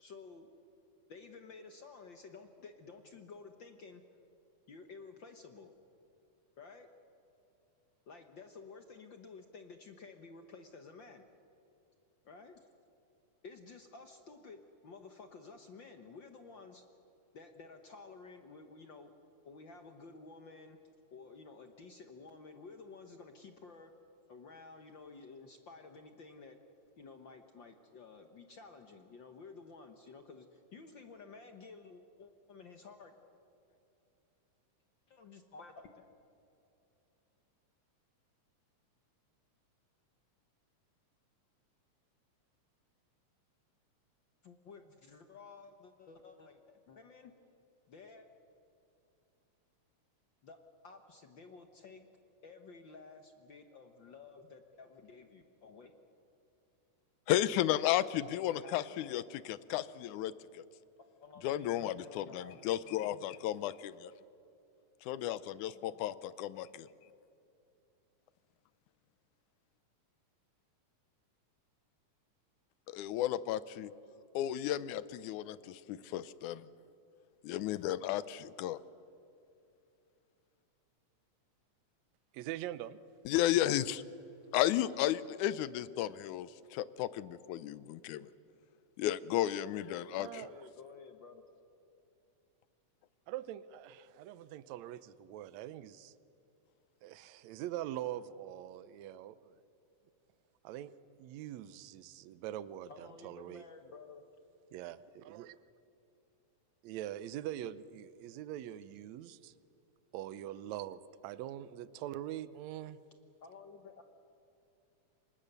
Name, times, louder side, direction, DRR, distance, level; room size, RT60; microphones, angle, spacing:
voice 1, 0.0-0.5 1.1-4.0 4.7-5.7 6.6-6.9 8.1-11.2 12.2-12.6 13.4-16.8 17.3-19.1 19.4-20.8 21.1-23.9 24.3-26.6 27.0-33.1 35.1-36.1 44.4-47.3 47.9-48.3 50.4-50.6 50.8-52.1 52.4-55.9 57.6-59.0 61.0-63.1 65.3-65.4 65.7-66.2 90.2-91.4 102.9-104.2 113.4-114.0, left 4 dB, 55° left, 6 dB, 1.3 m, -53 dB
voice 2, 57.3-60.6 61.4-64.1 65.0-66.9 72.9-73.9 74.3-76.7 77.4-78.2 78.6-78.8 83.3-84.0 84.5-88.3 89.0-90.3, left 13 dB, 80° left, 16 dB, 2.1 m, -33 dB
voice 3, 82.3-83.0 90.2-90.7 93.3-96.2 97.0-99.6 100.6-100.9 101.2-103.6 104.7-105.6 106.8-109.5 110.1-113.0, right 12 dB, 75° right, 15 dB, 1.9 m, -43 dB
28.0 x 24.5 x 6.8 m, 2.7 s
omnidirectional pair, 3.5 m